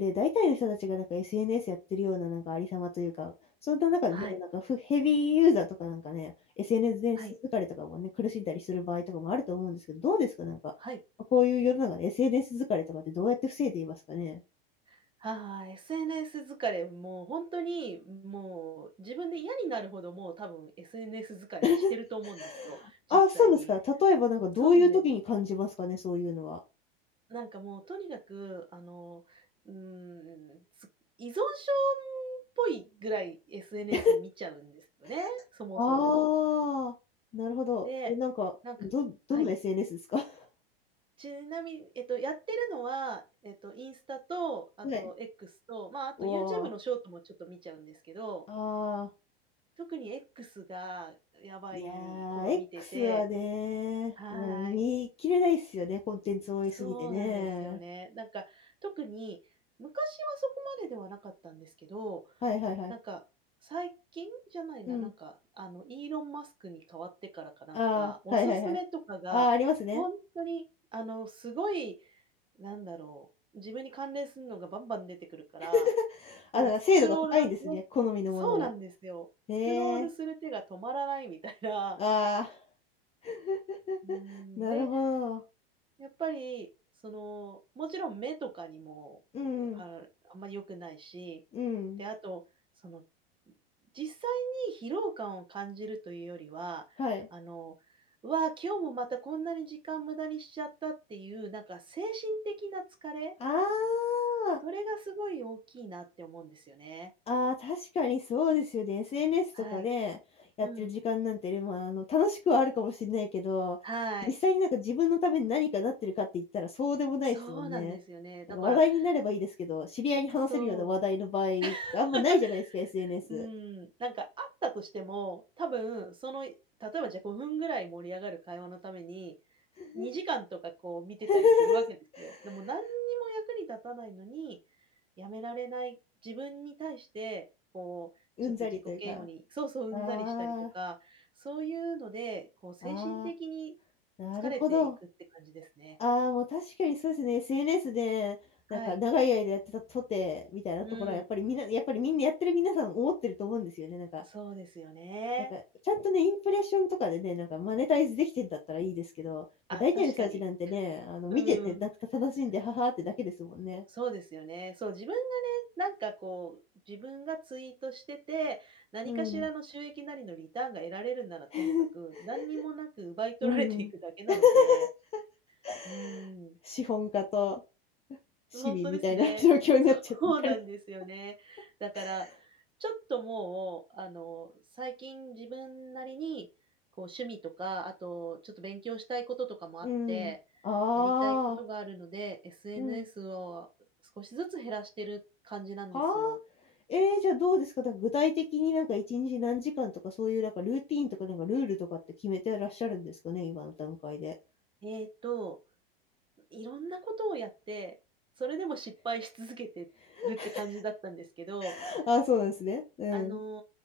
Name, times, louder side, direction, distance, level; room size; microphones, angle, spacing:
voice 1, 0.0-3.3 3.6-6.3 6.6-10.6 11.3-14.4 21.6-21.9 22.4-26.6 33.9-34.1 35.8-36.9 37.3-38.5 38.8-40.4 44.8-45.1 46.2-46.7 48.5-49.1 51.7-57.8 62.4-62.9 64.9-65.1 67.7-68.8 69.3-70.0 75.7-78.7 79.5-80.1 82.0-82.6 83.2-85.4 89.3-89.8 91.5-92.0 97.0-97.3 103.4-104.6 107.3-110.2 110.6-113.8 114.4-118.0 118.5-123.5 129.8-130.1 131.3-131.9 132.3-132.6 138.4-139.2 139.9-140.7 142.8-143.3 144.2-144.9 146.0-148.4 148.7-154.2 155.5-155.6 155.9-159.4 159.8-163.8 169.1-169.5 171.5-172.4 173.4-173.9 174.3-174.9 175.6-176.3 176.6-177.6 178.5-180.2 180.4-180.5 182.0-182.1 189.8-190.3 190.6-191.6 192.8-193.0 195.9-196.4 196.9-204.3 210.2-210.5 211.6-213.4, left 5 dB, 20° left, 0.5 m, -29 dB
voice 2, 14.9-23.7 24.6-25.0 27.3-30.6 31.2-36.3 37.8-38.1 38.6-38.8 39.3-39.5 41.2-48.4 49.9-53.2 54.2-54.8 56.8-59.4 59.8-62.2 62.9-63.2 63.6-69.5 69.9-70.6 70.9-71.9 72.6-73.3 73.5-75.9 76.5-76.7 77.0-77.8 78.4-79.3 79.6-82.0 84.0-84.9 86.0-86.7 87.0-89.2 89.4-91.4 92.0-92.4 92.8-93.0 93.9-96.8 97.3-97.7 98.2-103.3 104.6-107.1 109.5-109.9 110.6-110.9 113.8-114.3 117.3-118.8 120.5-120.9 121.6-122.6 123.3-126.5 126.8-129.3 129.9-131.3 131.6-131.8 132.2-134.6 135.2-136.0 136.2-137.4 137.7-138.1 138.7-143.8 144.4-144.9 145.3-146.0 148.7-149.0 150.8-151.2 154.2-155.5 159.7-160.4 160.7-160.8 161.3-161.8 163.9-166.6 166.9-174.9 175.8-176.6 178.5-179.4 179.9-184.5 184.8-186.5 187.0-190.4 190.9-193.7 194.2-195.2 195.4-196.4 204.8-205.6 206.5-207.9 208.4-209.8 210.2-212.0 213.1-213.6, right 4 dB, 15° right, 0.8 m, -38 dB
4.4 x 2.8 x 2.4 m
hypercardioid pair, 95°, 30 cm